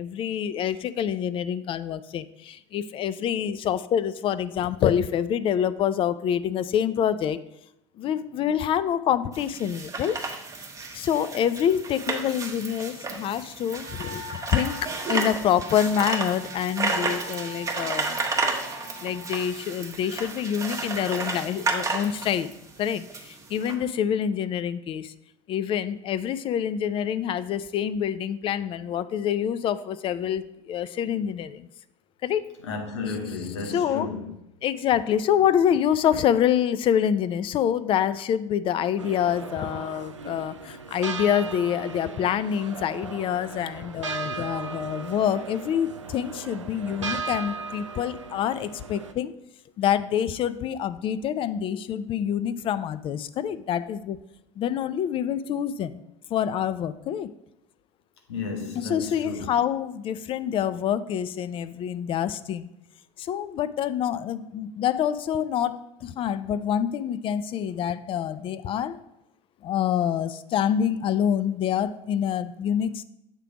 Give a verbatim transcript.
every electrical engineering can't work same. If every software is, for example, if every developers are creating the same project, we, we will have no competition, right? So every technical engineer has to think in a proper manner, and they uh, like uh, like they should they should be unique in their own life, uh, own style, correct? Even the civil engineering case, even every civil engineering has the same building plan, man, what is the use of uh, several uh, civil engineerings, correct? Absolutely, that's true. So, exactly. So, what is the use of several civil engineers? So, that should be the ideas, uh, uh, ideas, they, their plannings, ideas, and uh, their uh, work. Everything should be unique, and people are expecting that they should be updated and they should be unique from others. Correct. That is the, then only we will choose them for our work. Correct. Yes, So that's see true. how different their work is in every in their team. So but uh, not, that also not hard, but one thing we can say that uh, they are uh, standing alone, they are in a unique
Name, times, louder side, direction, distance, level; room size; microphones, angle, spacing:
voice 1, 0.0-7.4 8.0-10.2 10.9-18.2 19.0-22.5 22.8-25.1 25.5-31.7 32.2-32.5 33.6-34.1 34.6-49.3 49.8-54.2 54.6-56.0 56.3-57.3 58.7-62.7 63.2-69.0 69.6-73.0, left 9 dB, 35° left, 0.4 m, -26 dB
sound 1, 9.3-23.8, right 3 dB, 20° right, 1.2 m, -32 dB
Wind instrument woodwind instrument, 13.8-19.3, equal, 35° right, 1.5 m, -43 dB
voice 2, 32.6-34.3 58.3-59.5, left 4 dB, 70° left, 1.2 m, -33 dB
sound 2, 39.0-49.1, right 5 dB, 90° right, 0.5 m, -36 dB
7.4 x 3.3 x 5.8 m
figure-of-eight pair, 70°, 15 cm